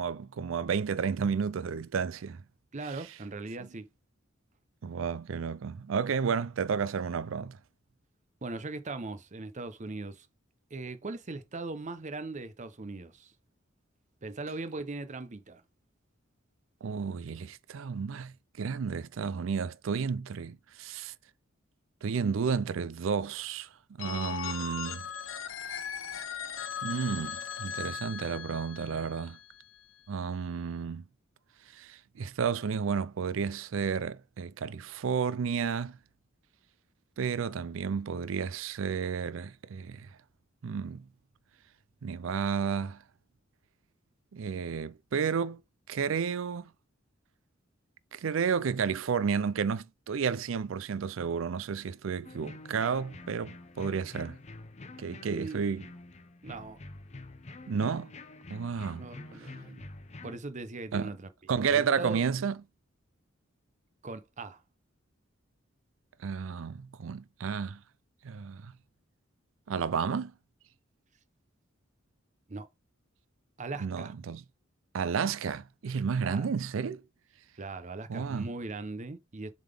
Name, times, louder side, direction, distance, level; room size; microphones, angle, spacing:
voice 1, 0.0-2.4 4.8-7.6 16.8-21.1 22.0-23.7 24.0-25.1 26.8-29.4 30.1-31.0 31.7-36.0 37.2-40.1 40.6-41.0 42.0-43.0 44.3-45.6 45.9-46.7 48.1-54.4 55.0-55.8 57.7-58.1 58.5-59.0 60.9-61.2 61.5-62.6 66.2-67.8 68.2-68.7 69.7-70.3 73.8-74.4 74.9-77.0 78.1-78.5, right 6 dB, 70° right, 0.4 m, -32 dB
voice 2, 2.7-3.8 8.4-10.3 10.7-13.3 14.2-15.6 55.2-55.8 56.4-56.8 58.9-59.9 60.2-62.2 64.0-64.6 72.5-72.7 73.6-74.1 76.2-76.5 77.6-79.5, right 3 dB, 35° right, 0.7 m, -39 dB
Telephone, 24.0-29.8, left 7 dB, 80° left, 0.9 m, -38 dB
sound 1, 52.2-60.4, left 2 dB, 35° left, 0.7 m, -47 dB
7.2 x 3.8 x 3.4 m
head